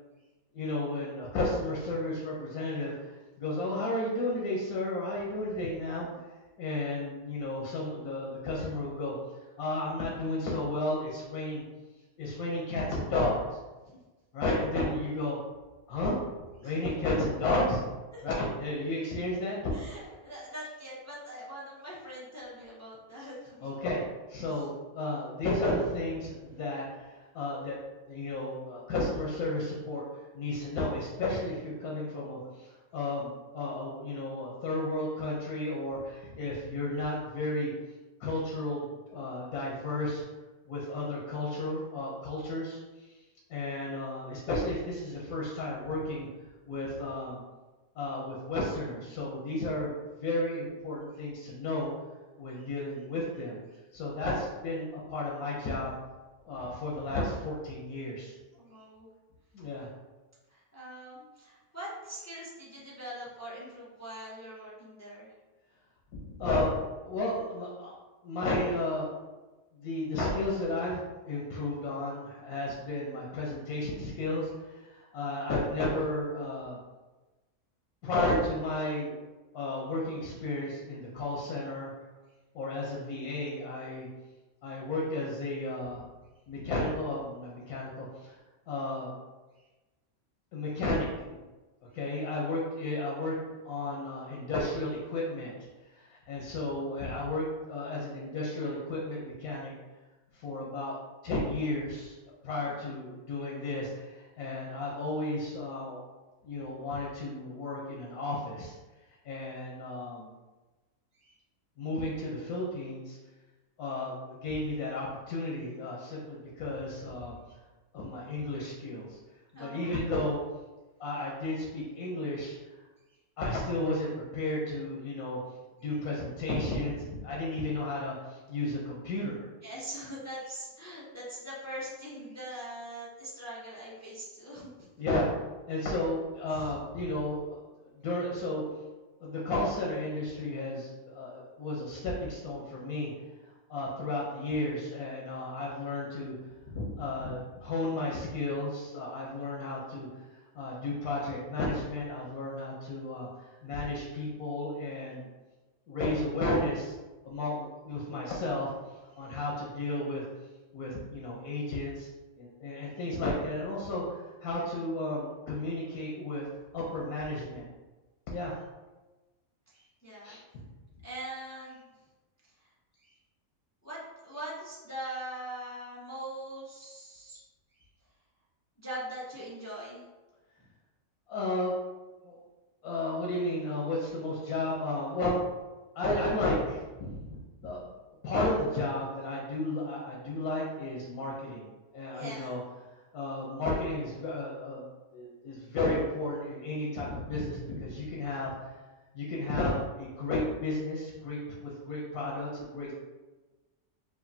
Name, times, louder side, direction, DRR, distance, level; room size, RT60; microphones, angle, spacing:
voice 1, 0.5-6.3 6.6-9.1 9.6-11.6 12.2-13.6 14.3-15.4 15.9-16.2 16.6-17.8 18.2-20.2 23.6-24.0 24.3-27.8 28.1-30.1 30.3-37.7 38.2-40.2 40.7-43.2 43.5-46.3 46.7-47.4 48.0-49.9 50.2-51.9 52.4-53.6 53.9-56.0 56.5-58.4 59.5-59.9 66.1-67.9 68.2-69.1 69.7-76.8 78.0-79.2 79.5-81.9 82.5-84.1 84.6-86.0 86.5-88.4 88.7-89.2 90.5-91.4 91.9-93.3 93.6-95.5 95.9-99.7 100.3-101.0 101.2-102.2 102.4-106.0 106.4-108.7 109.2-110.3 111.8-113.2 113.8-117.3 117.9-119.2 119.5-120.4 121.0-122.7 123.4-125.4 125.8-129.5 135.0-135.3 135.7-137.6 137.9-138.6 139.2-143.1 143.4-146.3 146.7-155.3 155.9-156.9 157.2-158.7 159.2-160.2 160.7-162.1 162.4-166.5 166.7-167.7 168.3-168.5 170.2-170.7 181.3-181.7 182.2-182.4 182.8-185.4 185.9-187.4 187.6-187.8 188.2-191.7 191.9-192.6 193.1-194.9 195.1-198.7 199.1-202.9, left 2 dB, 90° left, -3 dB, 1.2 m, -33 dB
voice 2, 19.7-23.8 24.5-24.6 52.5-52.7 58.6-59.1 60.5-65.3 89.6-89.7 102.6-102.8 111.1-111.3 119.5-119.9 129.6-134.7 136.5-136.6 169.7-170.4 171.0-171.8 173.0-173.2 173.8-174.0 174.2-177.4 177.8-177.9 178.8-180.0 192.1-192.5, right 1 dB, 25° left, -6 dB, 0.4 m, -42 dB
4.9 x 2.5 x 2.7 m, 1.2 s
omnidirectional pair, 1.5 m